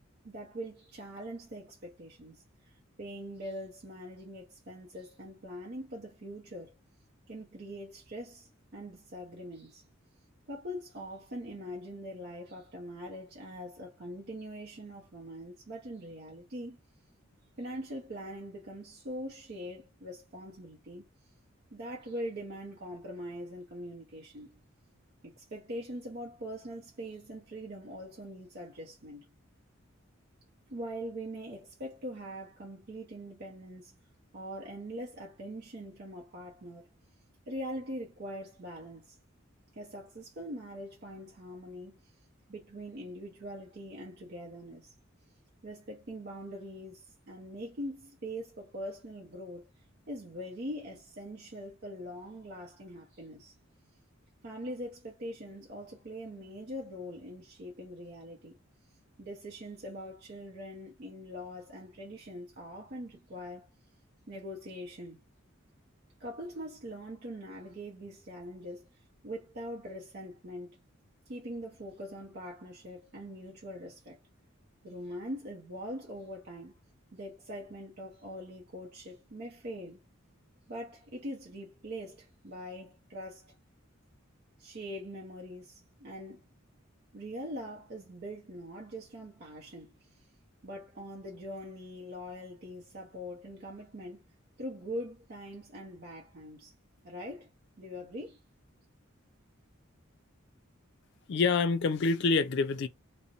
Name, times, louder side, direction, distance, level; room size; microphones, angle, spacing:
voice 1, 0.2-2.4 3.0-6.7 7.3-9.8 10.5-16.8 17.6-21.3 21.7-24.6 25.2-29.2 30.7-33.9 34.3-36.9 37.5-39.2 39.7-42.1 42.5-44.9 45.6-49.7 50.1-53.6 54.4-58.5 58.9-63.7 64.3-65.2 66.2-70.8 71.3-74.2 74.8-76.8 77.1-80.0 80.7-83.5 84.6-86.5 87.1-90.3 90.6-94.2 94.6-96.7 97.0-97.5 97.8-98.4, equal, 50° right, 0.6 m, -43 dB
voice 2, 101.3-102.9, left 4 dB, 55° left, 0.4 m, -26 dB
2.5 x 2.0 x 2.8 m
head